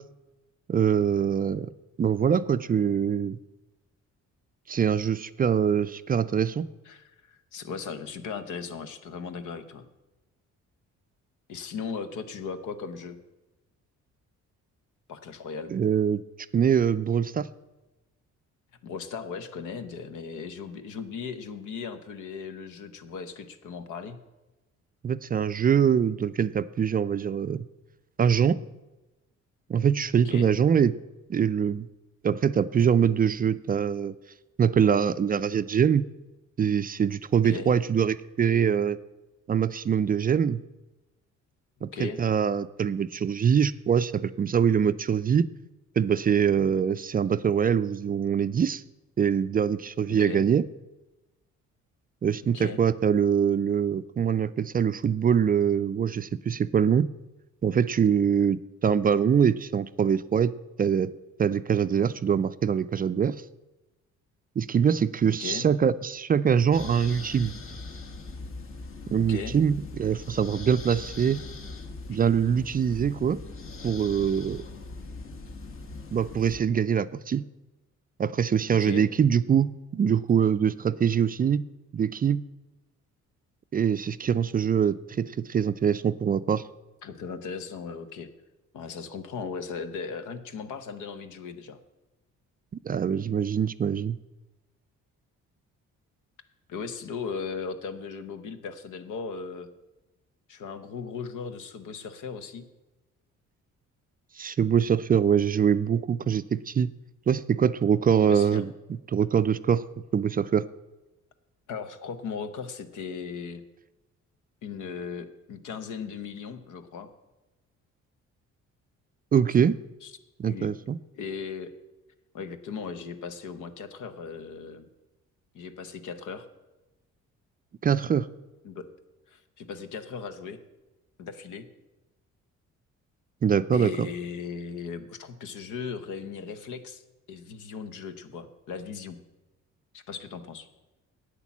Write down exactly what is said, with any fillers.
Euh, ben voilà quoi, tu... c'est un jeu super, euh, super intéressant. C'est ouais, ça, super intéressant, ouais, je suis totalement d'accord avec toi. Et sinon, euh, toi, tu joues à quoi comme jeu? Par Clash Royale? Euh, tu connais euh, Brawl Stars? Brawl Stars, ouais, je connais, de- mais j'ai oublié, j'ai oublié, j'ai oublié un peu les- le jeu, tu vois. Est-ce que tu peux m'en parler? En fait, c'est un jeu dans lequel tu as plusieurs, on va dire, euh, agents. En fait, tu choisis Ok, ton agent et, et le... après, tu as plusieurs modes de jeu. T'as... On appelle la, la razzia de gemmes. Et c'est du trois ok, v trois et tu dois récupérer euh, un maximum de gemmes. ok, Après, tu as, le mode survie, je crois, ça s'appelle comme ça, oui, le mode survie. En fait, bah, c'est euh, c'est un battle royale où, vous- où on est dix et le dernier qui survit ok, a gagné. Euh, sinon, ok. tu as quoi? Tu as le, le, comment on appelle ça, le football, le, moi, je sais plus c'est quoi le nom. En fait, tu as un ballon et c'est en trois v trois et tu as, des cages adverses, tu dois marquer dans les cages adverses. Et ce qui est bien, c'est que Ok, chaque, a- chaque agent a un ultime. Un ok, ultime, il faut savoir bien le placer, bien le- l'utiliser, quoi, pour, euh, bah, pour essayer de gagner la partie. Après, c'est aussi un ok, jeu d'équipe, du coup, du coup, euh, de stratégie aussi, d'équipe. Et c'est ce qui rend ce jeu très, très, très intéressant pour ma part. très intéressant, ouais, ok. Ouais, ça se comprend, ouais, ça, dès- rien que tu m'en parles, ça me donne envie de jouer déjà. Ah, bah, j'imagine, j'imagine. Mais ouais, sinon, euh, en termes de jeux mobiles, personnellement, euh, je suis un gros, gros joueur de Subway Surfer aussi. Ce beau surfeur, ouais, j'ai joué beaucoup quand j'étais petit. Toi, c'était quoi ton record, Moi aussi, euh, hein. ton record de score sur ce beau surfeur? Alors, je crois que mon record, c'était une, euh, une quinzaine de millions, je crois. Ok, Et, intéressant. et- ouais, exactement, ouais, j'y ai passé au moins quatre heures. euh, j'y ai passé quatre heures. Quatre heures. Bah, J'ai passé quatre heures à jouer d'affilée. D'accord, d'accord. Et je trouve que ce jeu réunit réflexe et vision de jeu, tu vois. La vision. Je sais pas ce que t'en penses.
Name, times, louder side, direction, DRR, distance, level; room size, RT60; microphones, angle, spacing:
voice 1, 0.7-1.7 2.0-3.4 4.7-6.7 15.7-16.2 16.5-17.5 25.0-27.7 28.2-28.6 29.7-30.9 31.3-31.9 32.2-34.1 34.6-36.0 36.6-39.0 39.5-40.6 41.8-45.5 46.0-48.8 49.2-50.6 52.2-57.1 57.6-60.5 60.8-61.1 61.4-63.4 64.6-67.5 69.1-71.4 72.1-73.4 73.8-74.6 76.1-77.4 78.2-81.6 81.9-82.4 83.7-86.6 92.8-94.2 104.4-106.9 107.3-108.7 109.1-109.8 110.1-110.7 119.3-119.8 120.4-121.0 127.8-128.3 133.4-134.1, right 7 dB, 30° right, 14 dB, 0.4 m, -24 dB
voice 2, 6.8-9.9 11.5-13.2 15.1-15.7 18.8-24.2 30.2-30.5 37.4-37.7 41.9-42.2 50.1-50.5 52.5-52.8 65.2-65.7 69.2-69.6 72.1-72.2 78.7-79.1 87.0-88.3 88.7-91.8 96.7-99.7 100.5-102.7 108.2-108.7 111.7-113.6 114.6-117.1 120.0-120.1 120.4-120.7 121.1-121.7 122.3-124.9 125.5-126.5 128.6-128.9 129.3-130.6 131.2-131.7 133.7-137.0 137.3-139.2 139.9-140.7, left 5 dB, 80° left, 11 dB, 1.0 m, -37 dB
sound 1, 66.7-76.6, left 3 dB, 45° left, 1.4 m, -41 dB
8.9 x 8.4 x 7.2 m, 1.1 s
cardioid pair, 90°, 30 cm